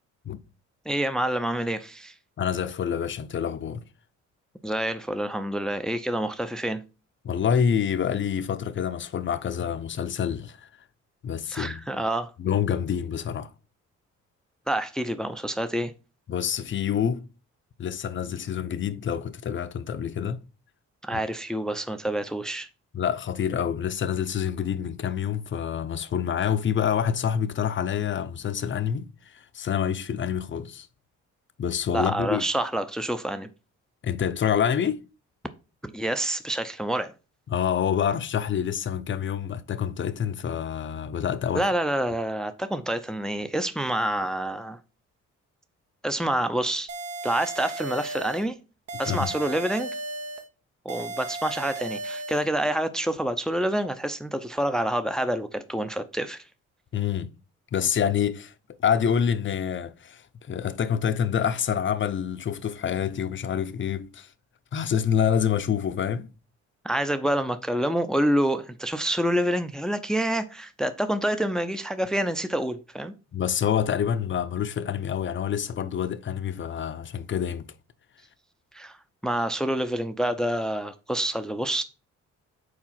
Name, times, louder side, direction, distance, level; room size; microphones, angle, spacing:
voice 1, 0.9-2.1 4.6-6.8 11.5-12.3 14.7-15.9 21.0-22.7 31.9-33.5 35.8-37.1 41.5-44.8 46.0-46.9 47.2-48.6 49.0-49.9 50.8-56.4 66.8-73.1 78.7-79.0 79.2-81.8, right 1 dB, ahead, 0.5 m, -27 dB
voice 2, 2.4-3.8 7.2-10.7 11.2-11.8 12.4-13.5 16.3-17.3 17.8-20.4 21.1-21.2 22.9-30.9 31.6-32.4 34.0-35.0 37.5-41.7 49.1-49.3 56.9-57.3 57.7-58.5 58.8-60.2 60.5-64.3 64.7-66.3 73.3-77.7, left 8 dB, 40° left, 0.7 m, -27 dB
sound 1, 46.9-48.5 48.9-50.5 50.9-52.5, right 2 dB, 55° right, 0.9 m, -35 dB
4.8 x 4.2 x 5.7 m
cardioid pair, 90°, 30 cm